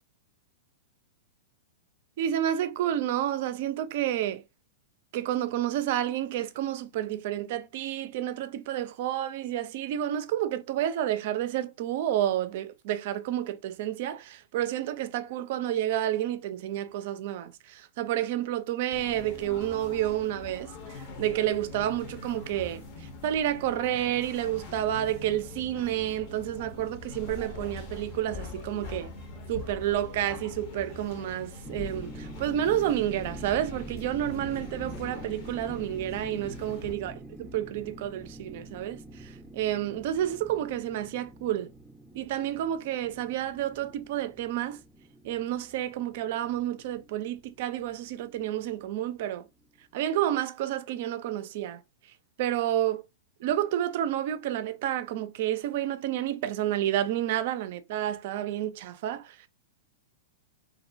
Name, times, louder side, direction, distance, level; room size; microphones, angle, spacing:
voice 1, 2.2-4.4 5.1-29.1 29.5-41.7 42.1-44.8 45.2-49.5 49.9-52.1 52.4-53.0 53.4-59.5, right 12 dB, 60° right, 0.3 m, -30 dB
sound 1, 18.9-36.9, left 3 dB, 50° left, 0.7 m, -43 dB
sound 2, 31.6-48.8, right 1 dB, 5° right, 0.5 m, -45 dB
2.5 x 2.1 x 2.4 m
hypercardioid pair, 115°, 0 cm